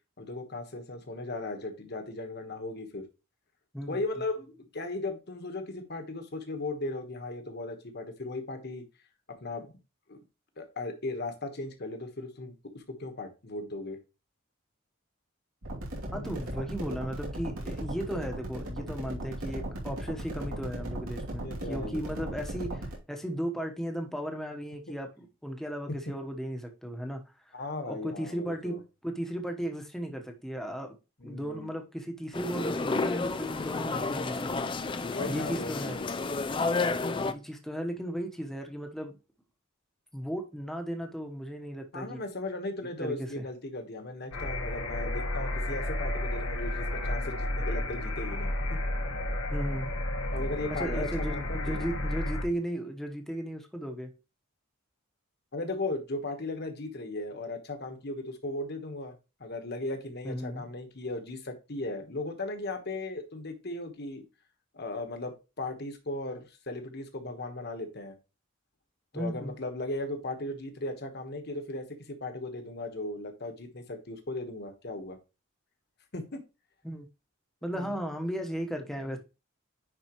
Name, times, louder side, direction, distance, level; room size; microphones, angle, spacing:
voice 1, 0.2-3.0 3.9-8.8 9.3-9.7 10.1-10.2 10.6-14.0 16.1-16.4 21.4-22.3 24.9-25.0 25.9-26.0 27.5-28.8 31.2-31.7 35.1-36.1 37.1-37.4 41.9-48.8 50.3-51.9 55.5-64.2 64.7-68.1 69.1-75.2 76.1-76.4 77.7-78.0 79.0-79.2, left 2 dB, 50° left, 1.2 m, -37 dB
sound 1, 15.6-22.9, right 1 dB, 85° right, 2.7 m, -37 dB
voice 2, 16.1-27.2 27.8-31.0 31.2-36.0 37.2-39.2 40.1-42.2 43.0-43.4 49.5-49.9 50.7-54.1 60.2-60.7 69.1-69.5 76.8-77.1 77.6-79.2, equal, ahead, 1.0 m, -36 dB
sound 2, 32.3-37.3, left 3 dB, 25° left, 0.4 m, -31 dB
sound 3, 44.3-52.4, left 1 dB, 80° left, 1.4 m, -32 dB
10.0 x 4.3 x 3.0 m
head